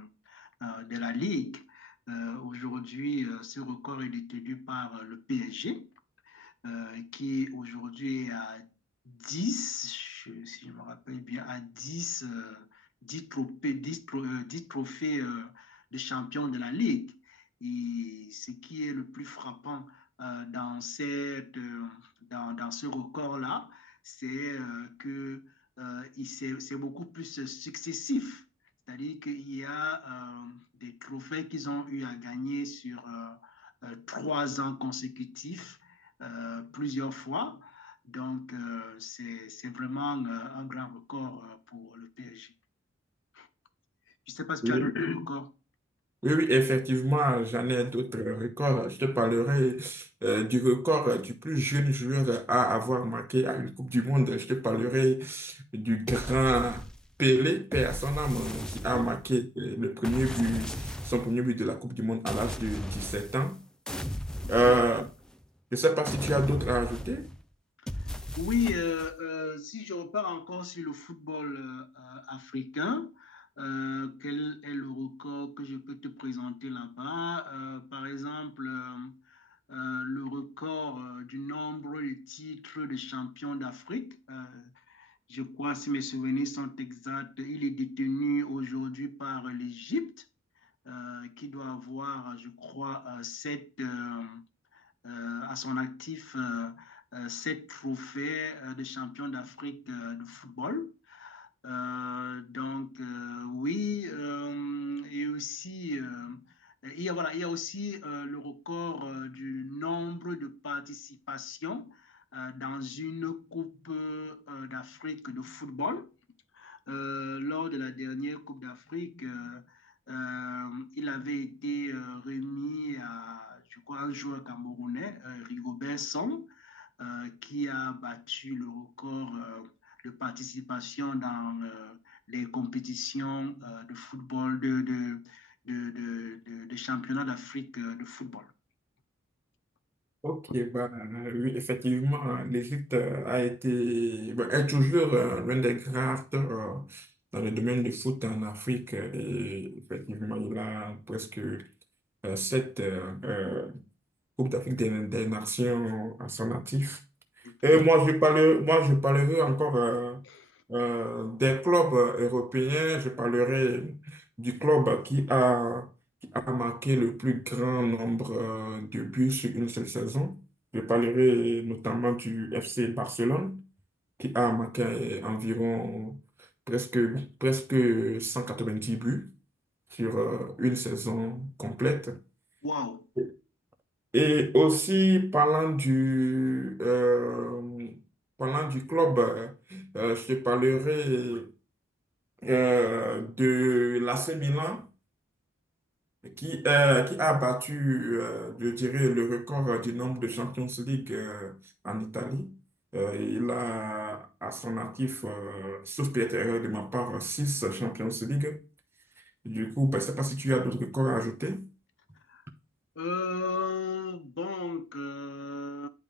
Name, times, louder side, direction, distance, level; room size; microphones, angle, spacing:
voice 1, 0.0-5.9 6.3-8.7 9.1-12.7 13.0-25.4 25.8-28.4 28.9-42.5 43.4-43.5 44.3-45.5 58.9-59.2 64.4-64.8 68.0-90.2 90.9-94.4 94.7-116.1 116.6-138.5 157.4-157.8 160.3-160.5 182.6-183.1 212.3-212.4 213.0-215.9, left 3 dB, 65° left, 0.8 m, -36 dB
voice 2, 46.2-56.9 57.2-63.6 64.5-65.1 65.7-67.3 140.2-147.1 147.3-151.7 152.2-153.8 154.4-157.0 157.6-160.2 160.7-165.9 166.2-170.4 170.7-173.6 174.2-176.2 176.7-179.3 179.9-182.2 183.2-183.3 184.1-188.0 188.4-191.5 192.4-194.9 196.2-201.6 201.8-202.5 202.9-208.6 209.4-211.6, right 1 dB, 10° right, 0.9 m, -27 dB
sound 1, 56.1-57.2 57.7-59.3 60.0-61.4 62.3-63.6 63.9-65.5 66.1-67.4 67.9-69.1, equal, 5° left, 0.4 m, -36 dB
11.0 x 3.6 x 3.3 m
head